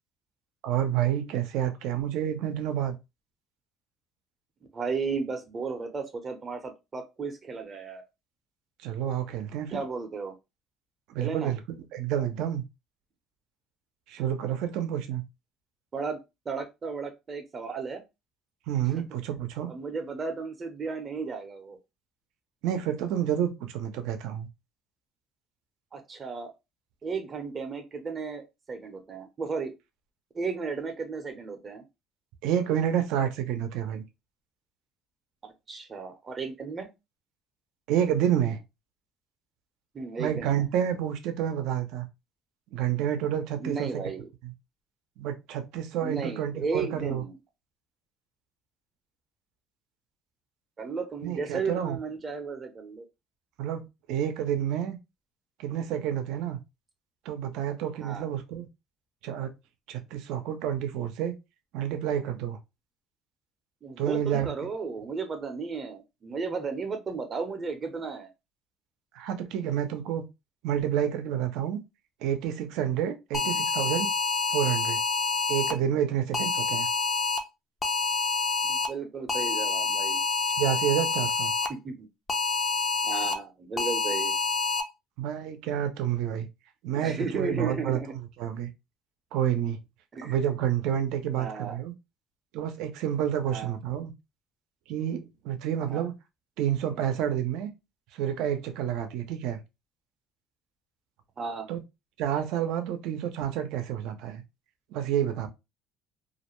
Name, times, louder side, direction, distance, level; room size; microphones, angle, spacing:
voice 1, 0.6-3.0 8.8-9.8 11.1-11.6 11.9-12.6 14.1-15.2 18.7-19.7 22.6-24.5 32.4-34.0 37.9-38.6 40.2-42.1 42.7-44.0 44.4-44.5 45.2-47.2 51.2-52.0 53.6-55.0 55.6-56.6 57.3-58.7 59.2-59.5 59.9-61.4 61.7-62.6 64.0-64.5 69.1-70.3 70.6-71.8 72.2-74.1 74.5-75.0 75.5-76.9 80.6-81.5 85.2-86.5 86.8-88.0 88.4-88.7 89.3-89.8 90.2-91.9 92.5-94.1 94.9-96.1 96.6-97.7 98.1-99.6 101.7-101.8 102.2-104.4 104.9-105.5, right 10 dB, 80° right, 0.5 m, -29 dB
voice 2, 4.7-8.0 9.7-10.3 11.2-11.5 15.9-16.2 16.5-18.0 18.9-19.0 19.7-21.8 25.9-26.5 27.0-29.7 30.3-31.8 35.4-36.9 39.9-40.6 43.6-44.3 46.0-47.4 50.8-53.1 58.0-58.3 63.8-68.3 73.3-73.6 75.7-75.9 78.7-80.2 81.7-82.1 83.0-84.3 86.9-88.1 90.1-90.4 91.3-91.8 93.5-93.8 95.9-96.1 101.4-101.7, right 4 dB, 35° right, 0.6 m, -34 dB
sound 1, 73.3-75.7 76.3-77.4 77.8-78.9 79.3-81.7 82.3-83.3 83.8-84.8, left 4 dB, 25° left, 0.5 m, -27 dB
2.4 x 2.1 x 2.9 m
cardioid pair, 105°, 0 cm